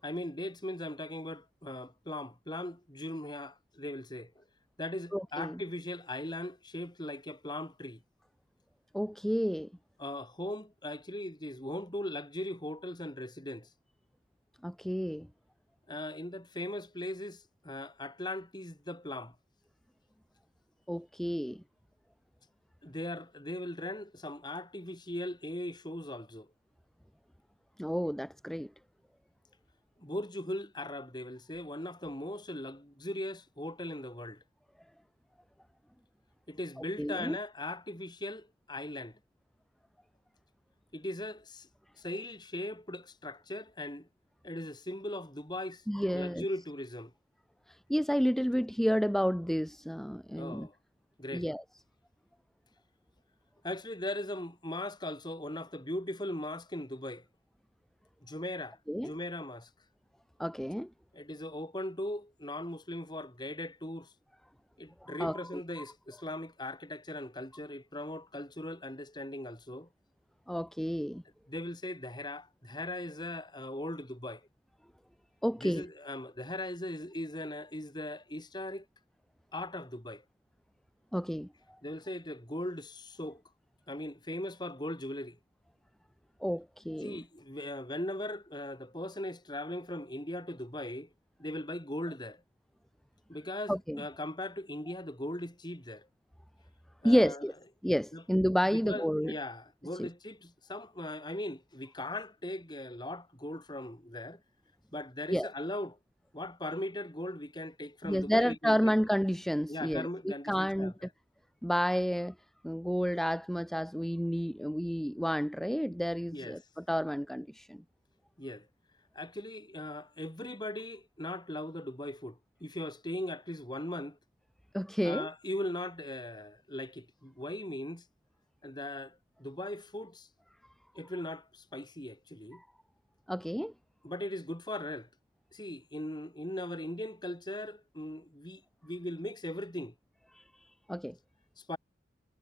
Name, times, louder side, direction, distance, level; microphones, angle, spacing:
voice 1, 0.0-4.4 4.8-8.0 10.0-13.7 15.9-19.4 22.8-26.5 30.0-34.4 36.5-39.2 40.9-41.7 42.0-44.1 44.4-45.9 46.1-47.1 50.3-50.7 51.2-51.5 53.6-57.2 58.2-59.7 61.1-64.1 64.8-69.9 71.5-74.5 75.6-78.9 79.5-80.2 81.8-83.4 83.9-85.4 87.0-91.1 91.4-92.4 93.3-96.1 97.0-97.4 98.1-98.2 98.7-104.4 104.9-106.0 106.3-108.9 109.7-110.9 116.3-116.6 118.4-118.7 119.1-124.2 125.0-128.1 128.6-130.3 130.9-132.6 134.0-135.1 135.5-139.9 141.6-141.8, left 1 dB, 25° left, 7.3 m, -39 dB
voice 2, 5.1-5.6 8.9-9.7 14.6-15.3 20.9-21.6 27.8-28.7 37.0-37.4 45.9-46.4 47.7-50.7 51.3-51.6 58.9-59.1 60.4-60.9 65.0-65.4 70.5-71.2 75.4-75.8 81.1-81.5 86.4-87.2 93.7-94.0 97.0-97.5 97.8-99.3 100.0-100.1 105.3-105.5 108.0-110.9 111.6-112.3 112.6-117.8 124.7-125.3 132.5-132.6 133.3-133.7 140.3-140.4 140.9-141.2, equal, ahead, 2.3 m, -30 dB
head